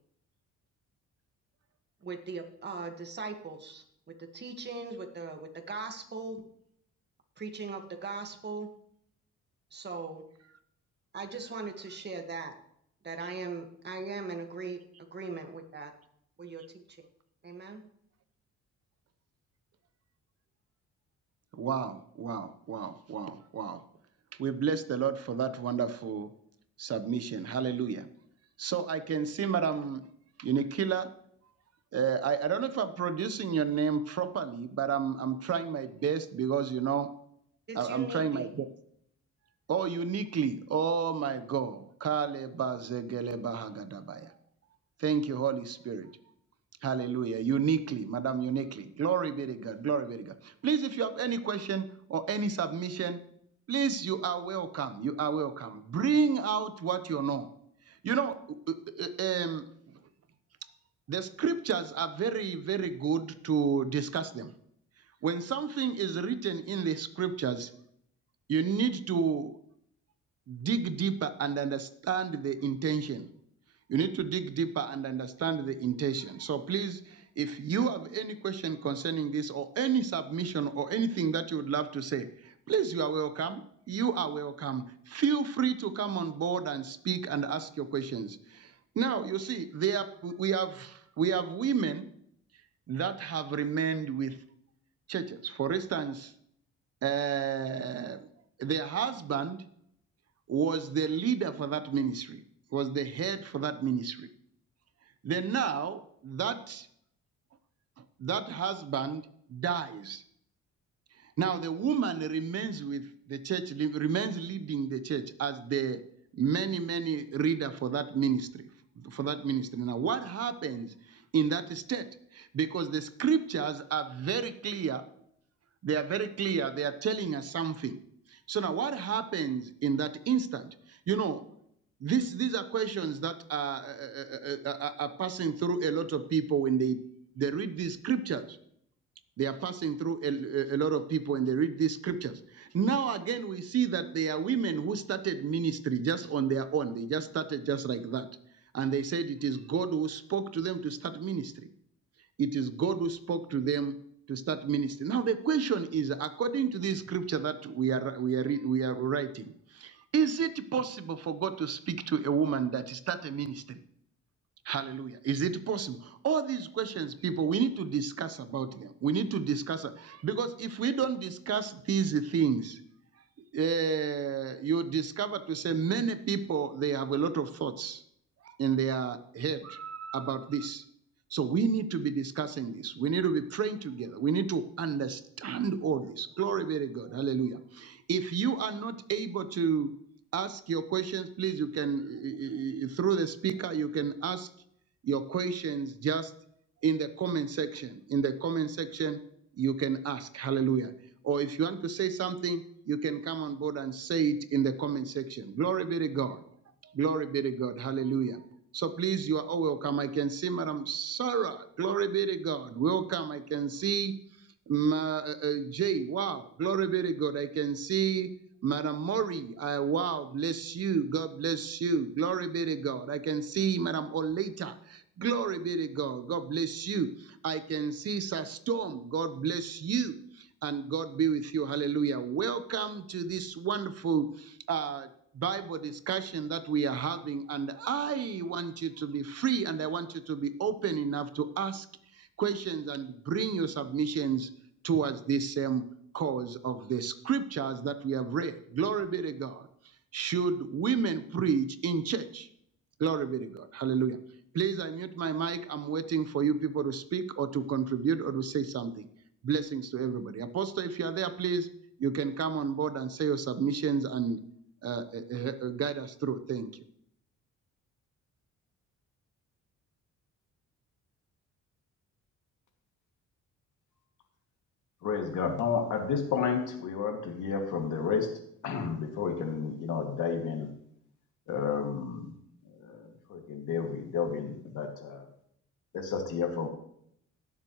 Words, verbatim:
with the uh, disciples, with the teachings, with the with the gospel, preaching of the gospel. So I just wanted to share that that I am I am in agree agreement with that, with your teaching. Amen. Wow, wow, wow, wow, wow. We bless the Lord for that wonderful submission. Hallelujah. So I can see Madam Unikila. Uh, I, I don't know if I'm producing your name properly, but I'm I'm trying my best because, you know, I, I'm trying my best. Oh, uniquely. Oh, my God. Thank you, Holy Spirit. Hallelujah. Uniquely, Madam Uniquely. Glory be to God. Glory be to God. Please, if you have any question or any submission, please, you are welcome. You are welcome. Bring out what you know. You know, um, the scriptures are very, very good to discuss them. When something is written in the scriptures, you need to dig deeper and understand the intention. You need to dig deeper and understand the intention. So please, if you have any question concerning this or any submission or anything that you would love to say, please, you are welcome. You are welcome. Feel free to come on board and speak and ask your questions. Now, you see, there we have we have women that have remained with churches. For instance, uh, their husband was the leader for that ministry, was the head for that ministry. Then now that that husband dies. Now the woman remains with the church, remains leading the church as the many, many reader for that ministry, for that ministry. Now what happens in that state? Because the scriptures are very clear. They are very clear. They are telling us something. So now what happens in that instant? You know, this, these are questions that are, uh, uh, are passing through a lot of people when they, they read these scriptures. They are passing through a, a lot of people when they read these scriptures. Now again, we see that there are women who started ministry just on their own. They just started just like that. And they said it is God who spoke to them to start ministry. It is God who spoke to them to start ministry. Now the question is, according to this scripture that we are we are we are writing, is it possible for God to speak to a woman that start a ministry? Hallelujah. Is it possible? All these questions, people, we need to discuss about them. We need to discuss it. Because if we don't discuss these things, uh, you discover to say many people, they have a lot of thoughts in their head about this. So we need to be discussing this. We need to be praying together. We need to understand all this. Glory be to God. Hallelujah. If you are not able to ask your questions, please, you can, through the speaker, you can ask your questions just in the comment section. In the comment section, you can ask. Hallelujah. Or if you want to say something, you can come on board and say it in the comment section. Glory be to God. Glory be to God. Hallelujah. So please, you are all welcome. I can see Madam Sarah. Glory be to God. Welcome. I can see Ma, uh, Jay. Wow. Glory be to God. I can see Madam Mori. I, wow. Bless you. God bless you. Glory be to God. I can see Madam Oleta. Glory be to God. God bless you. I can see Sir Storm. God bless you. And God be with you. Hallelujah. Welcome to this wonderful uh Bible discussion that we are having, and I want you to be free and I want you to be open enough to ask questions and bring your submissions towards this same cause of the scriptures that we have read. Glory be to God. Should women preach in church? Glory be to God. Hallelujah. Please, I mute my mic. I'm waiting for you people to speak or to contribute or to say something. Blessings to everybody. Apostle, if you are there, please, you can come on board and say your submissions and Uh, uh, uh, guide us through. Thank you. Praise God. Now, at this point, we want to hear from the rest before we can, you know, dive in. Um, uh, before we can delve in, delve in. But uh, let's just hear from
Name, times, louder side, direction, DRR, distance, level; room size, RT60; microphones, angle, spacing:
voice 1, 2.0-3.8 4.3-6.4 7.4-8.7 9.7-10.2 11.1-12.5 13.0-14.8 15.1-15.9 16.4-17.1 17.4-17.9 37.7-38.5, right 4 dB, 35° right, 5 dB, 1.8 m, -39 dB
voice 2, 21.5-23.8 24.4-26.3 26.8-28.1 28.6-30.1 30.4-31.1 31.9-37.1 37.7-38.7 39.7-44.3 45.0-46.1 46.8-53.2 53.7-57.5 57.9-60.0 61.1-64.5 65.2-67.7 68.5-69.6 70.5-73.3 73.9-83.6 83.9-92.1 92.9-94.4 95.1-96.3 97.0-98.2 98.6-99.6 100.5-102.4 102.7-104.3 105.2-106.9 108.2-110.2 111.4-116.0 116.3-118.7 119.0-122.1 122.3-125.0 125.8-128.0 128.3-131.4 132.0-137.0 137.3-138.6 139.4-148.3 148.7-151.7 152.4-153.9 154.3-163.8 164.6-172.8 173.5-178.0 178.4-180.8 181.3-189.9 190.3-194.5 195.0-196.3 196.8-199.2 199.6-200.9 201.2-206.4 206.8-208.4 208.7-214.2 214.7-218.3 218.6-235.1 235.3-241.9 242.2-244.5 244.8-245.9 246.1-249.7 250.1-252.5 253.0-254.2 254.5-259.1 259.4-261.7 262.0-264.4 264.8-266.7, right 7 dB, 55° right, 12 dB, 1.1 m, -31 dB
voice 3, 275.0-278.3 278.6-280.7 281.5-282.3 282.8-285.2 285.9-286.7, left 6 dB, 80° left, 3 dB, 2.5 m, -31 dB
17.5 x 7.4 x 3.2 m, 0.68 s
cardioid pair, 90°, 30 cm